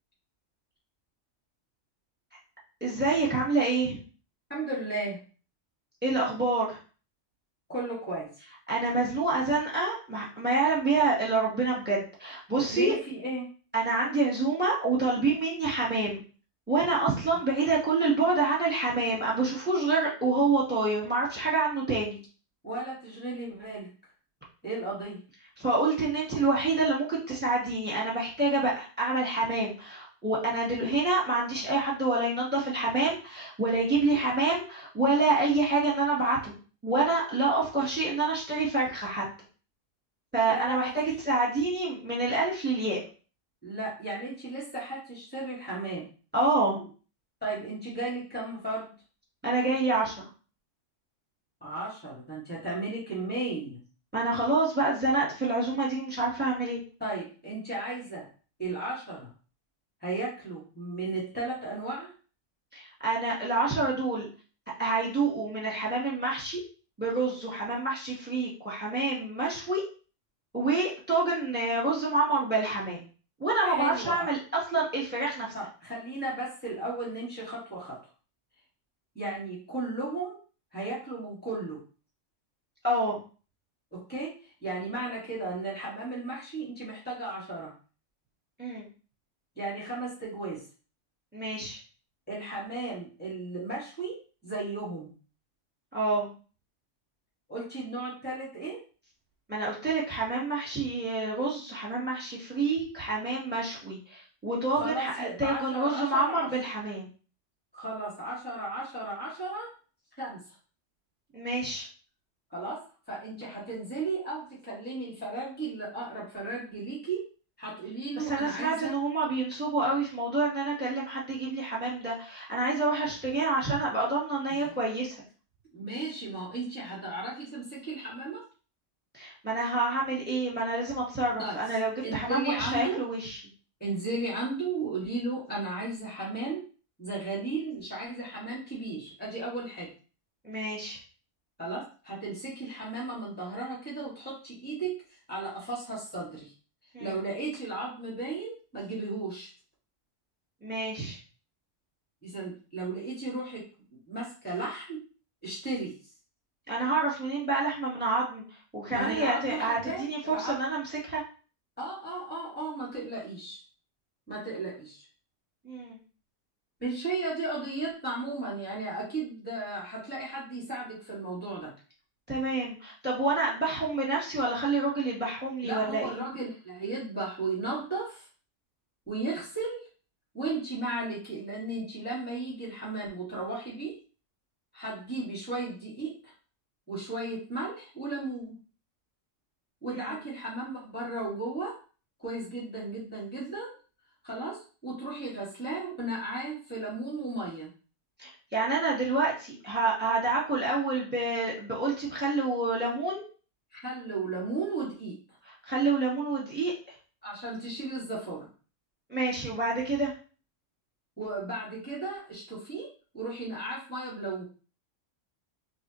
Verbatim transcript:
ازيك عاملة ايه؟ الحمد لله. ايه الأخبار؟ كله كويس. أنا مزنوقة زنقة ما ما يعلم بيها إلا ربنا بجد. بصي، ليه؟ في ايه؟ أنا عندي عزومة وطالبين مني حمام، وأنا أصلا بعيدة كل البعد عن الحمام، ما بشوفوش غير وهو طاير، معرفش حاجة عنه تاني. ولا تشغلي بالك. ايه القضية؟ فقلت إن انتي الوحيدة اللي ممكن تساعديني. أنا محتاجة بقى أعمل حمام، وأنا دل... هنا ما عنديش أي حد ولا ينظف الحمام ولا يجيب لي حمام ولا أي حاجة إن أنا أبعته، وأنا لا أفقه شيء إن أنا أشتري فرخة حتى. لا فانا لا ما محتاجة فيش. تساعديني من الالف للياء. لا يعني انت لسه هتشتري الحمام؟ اه. طيب انت جالك كم فرد؟ انا جاي لي عشرة. عشر؟ ده انت هتعملي كمية. ما انا خلاص بقى اتزنقت في العزومة دي ومش عارفة اعمل ايه. طيب انت عايزة العشرة هياكلوا من الثلاث انواع؟ انا العشرة دول ه- هيدوقوا من الحمام المحشي برز، وحمام محشي فريك، وحمام مشوي، وطاجن رز معمر بالحمام. وانا ما بعرفش حلوة. اعمل اصلا الفراخ نفسها. ها، خلينا بس الاول نمشي خطوة خطوة. يعني كلهم هياكلوا من كله؟ اه. اوكي. يعني معنى كده ان الحمام المحشي انت محتاجة عشرة، امم. يعني خمس تجواز. ماشي. الحمام المشوي زيهم. اه. قلتي النوع التالت ايه؟ ما انا قلت لك حمام محشي رز، حمام محشي فريك، حمام مشوي، وطاجن خلاص ح- يبقى طاجن عشرة رز عشرة معمر عشرة. بالحمام. خلاص عشرة عشرة عشرة. خمسة. ماشي. خلاص، فانت هتنزلي او تكلمي الفرارجي اللي اقرب فرارجي ليكي، هتقولي بس له انا انا سمعت ان عايزة. هما بينصبوا قوي في موضوع ان انا اكلم حد يجيب لي حمام ده. انا عايزه اروح اشتريها عشان ابقى ضامنه ان هي كويسه. ماشي، ما هو انت هتعرفي تمسكي الحمامة. ما انا هعمل ايه؟ ما انا لازم اتصرف، طيب انا لو جبت حمام انزلي وحش عنده. هياكلوا وشي. انزلي عنده وقولي له انا عايزه حمام زغاليل، مش عايزه حمام كبير. ادي اول حاجه. ماشي. خلاص، هتمسكي الحمامه من ظهرها كده وتحطي ايدك على قفصها الصدري. لو مم. لقيتي العظم باين ما تجيبيهوش. ماشي. اذا لو لقيتي روحك ماسكه لحم اشتري. انا هعرف منين بقى لحمه من عظم؟ ما وكمان هي هي هت... العظم هيبان هتديني فرصه ان العظم. انا امسكها. اه اه اه اه ما تقلقيش. ما تقلقيش. مم. مش هي دي قضيتنا عموما، يعني اكيد هتلاقي حد يساعدك في الموضوع ده. تمام. طب وانا اذبحهم بنفسي ولا اخلي الراجل يذبحهم لي لا، ولا هو ايه؟ الراجل اللي هيذبح وينظف ويغسل، وانتي معلك لان انتي لما يجي الحمام وتروحي بيه هتجيبي شوية دقيق وشوية ملح وليمون، مم. ودعكي الحمام من بره وجوه كويس جدا جدا جدا. خلاص، وتروحي غسلاه ونقعاه في ليمون وميه. يعني انا دلوقتي ه- هدعكه الاول ب... بقولتي بخل وليمون. خل وليمون ودقيق خل وليمون ودقيق. عشان تشيلي الزفارة. ماشي، وبعد كده؟ وبعد كده اشطفيه وروحي نقعاه في ميه بليمون.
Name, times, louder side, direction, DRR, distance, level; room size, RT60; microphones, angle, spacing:
voice 1, 2.8-4.0 6.0-6.8 8.7-12.9 13.7-16.2 16.7-22.2 25.6-36.5 36.8-39.3 40.3-43.0 46.3-46.8 49.4-50.2 54.1-56.8 62.7-64.3 64.8-66.6 67.0-69.8 70.5-73.0 73.4-75.5 82.8-83.2 88.6-88.9 91.3-91.8 95.9-96.3 99.5-107.1 111.3-111.9 118.2-125.1 129.1-133.4 140.4-141.0 146.9-147.1 150.6-151.2 156.7-158.4 158.7-161.2 165.6-166.0 172.3-176.2 189.9-190.2 198.2-203.2 205.6-206.7 209.1-210.1, right 3 dB, 10° right, -4 dB, 1.3 m, -27 dB
voice 2, 4.5-5.2 7.7-8.3 12.7-13.5 22.6-23.9 24.6-25.2 40.5-41.1 43.6-46.1 47.4-48.9 51.6-53.8 57.0-58.3 58.6-59.3 60.0-62.1 73.6-74.3 75.5-78.0 79.2-80.4 80.7-81.8 83.9-84.3 84.6-87.7 89.6-90.6 92.3-95.1 97.5-98.8 104.7-106.5 107.7-109.7 110.2-110.4 112.5-117.3 117.6-118.9 124.5-124.7 125.7-128.4 131.4-131.6 132.0-133.0 133.8-136.6 137.0-139.9 141.6-146.5 147.0-149.5 152.2-153.6 153.9-155.0 155.4-156.0 158.9-160.6 161.8-163.6 164.3-165.0 166.8-171.7 175.6-178.3 179.1-179.9 180.3-184.0 184.7-186.3 186.9-188.6 189.8-191.8 192.2-193.7 194.2-197.7 203.7-205.2 207.2-208.5 211.2-212.9 213.1-214.4, right 2 dB, 10° left, -7 dB, 1.9 m, -35 dB
4.0 x 2.9 x 3.0 m, 0.36 s
omnidirectional pair, 1.2 m